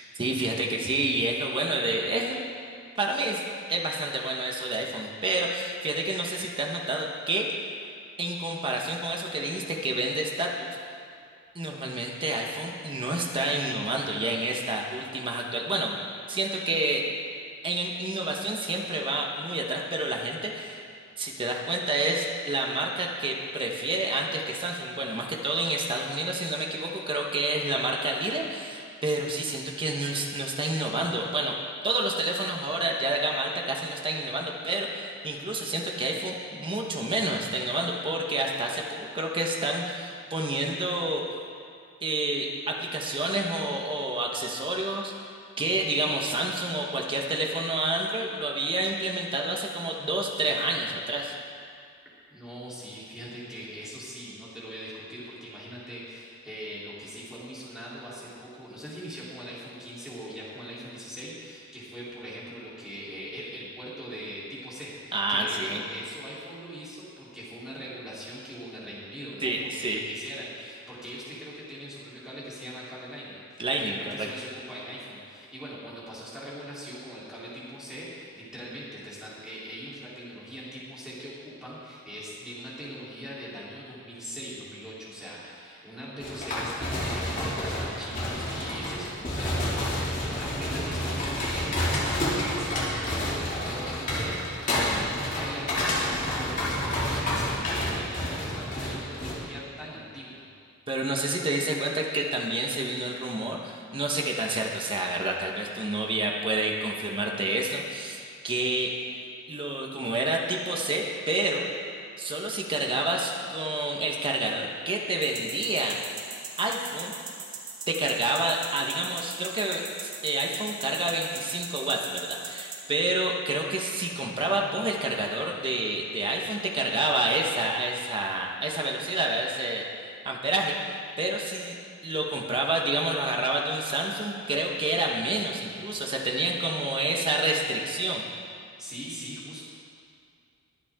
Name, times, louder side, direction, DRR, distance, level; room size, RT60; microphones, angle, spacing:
voice 1, 0.0-2.4 3.0-3.4 3.7-7.8 8.2-10.8 11.5-15.9 16.3-17.0 17.6-20.8 21.2-31.6 31.8-41.2 42.0-45.3 45.6-51.3 65.1-65.8 69.4-70.0 73.6-74.3 100.9-108.9 109.5-111.7 112.2-116.0 116.6-117.1 117.9-129.8 130.2-131.7 132.0-138.2, right 2 dB, 25° right, 1 dB, 1.3 m, -29 dB
voice 2, 52.3-89.9 90.4-100.5 138.8-139.6, equal, 5° right, -9 dB, 3.6 m, -41 dB
sound 1, 86.2-99.4, left 1 dB, 40° left, 2.7 m, -29 dB
sound 2, 115.2-122.8, right 6 dB, 80° right, 2.0 m, -38 dB
23.0 x 8.4 x 3.7 m, 2.3 s
head